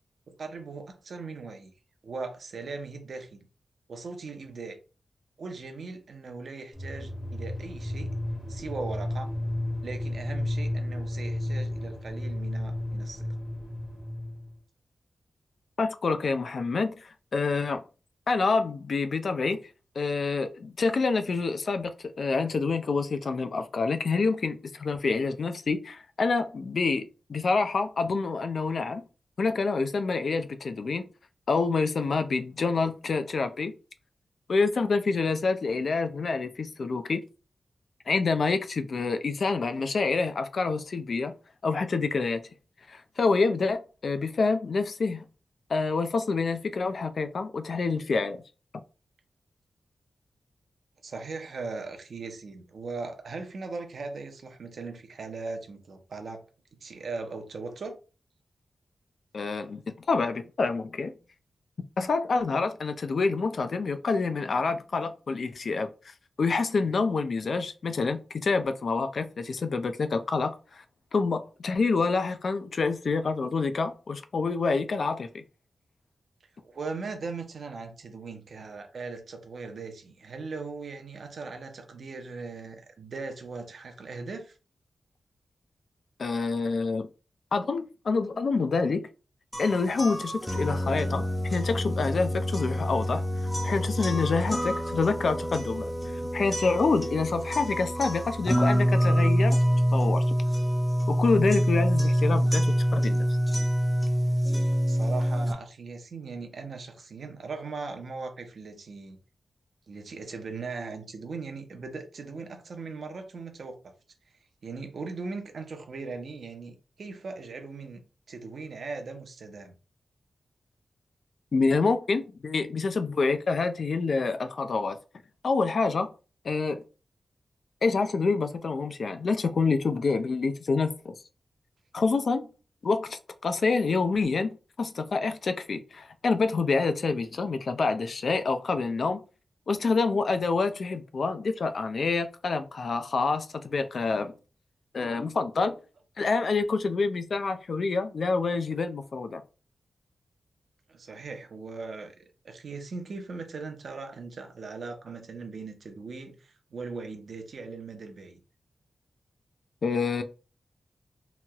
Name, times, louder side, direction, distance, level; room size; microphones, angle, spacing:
voice 1, 0.4-1.7 2.0-3.5 3.9-4.8 5.4-8.1 8.5-9.3 9.8-13.3 51.0-56.4 56.8-58.0 76.6-84.6 104.9-109.2 109.9-113.9 114.6-118.0 118.3-119.8 150.9-158.4, right 4 dB, 65° right, 0.6 m, -39 dB
sound 1, 6.7-14.6, left 1 dB, 30° left, 0.9 m, -33 dB
voice 2, 15.8-17.8 18.3-19.6 20.0-29.0 29.4-31.1 31.5-33.7 34.5-37.2 38.1-41.3 41.6-42.4 42.9-45.2 45.7-48.4 59.3-59.8 60.1-61.1 62.0-65.9 66.4-70.8 71.1-75.4 86.2-87.1 87.5-89.1 89.6-93.2 93.6-95.9 96.3-100.2 101.1-103.2 121.5-125.0 125.4-126.1 126.4-126.8 127.8-131.1 131.9-132.5 132.8-139.2 139.7-144.3 144.9-145.8 146.2-149.4 159.8-160.2, left 4 dB, 60° left, 0.3 m, -27 dB
sound 2, 89.5-105.5, equal, 5° left, 0.6 m, -26 dB
2.9 x 2.8 x 2.3 m
wide cardioid pair, 110°, 0 cm